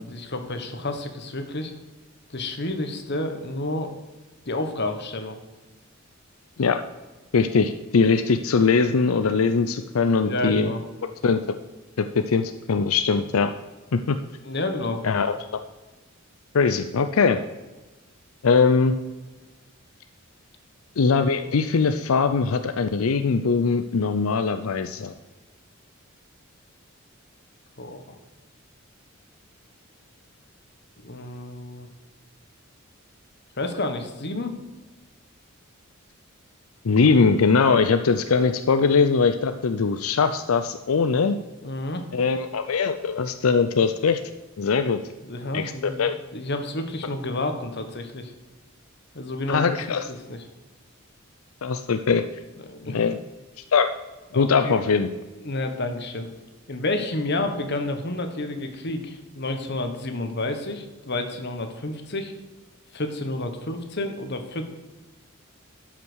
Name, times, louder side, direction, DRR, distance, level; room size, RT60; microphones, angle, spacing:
voice 1, 0.0-1.7 2.3-3.9 4.4-5.4 10.0-10.8 14.4-15.0 27.8-28.1 31.0-31.9 33.6-34.6 41.6-42.0 45.3-48.3 49.1-49.8 50.1-50.4 52.7-53.0 54.3-54.8 55.4-56.3 56.7-62.3 62.9-64.6, left 2 dB, 55° left, 6 dB, 1.4 m, -30 dB
voice 2, 7.3-10.7 11.0-11.4 12.0-13.5 13.9-14.2 15.0-15.3 16.5-17.4 18.4-19.0 21.0-25.1 36.8-41.4 42.1-44.2 44.6-45.0 45.5-46.2 49.5-50.1 51.6-52.2 52.9-53.2 53.6-53.9 54.3-55.1, left 5 dB, 90° left, 9 dB, 0.5 m, -21 dB
12.0 x 5.8 x 6.3 m, 1.2 s
head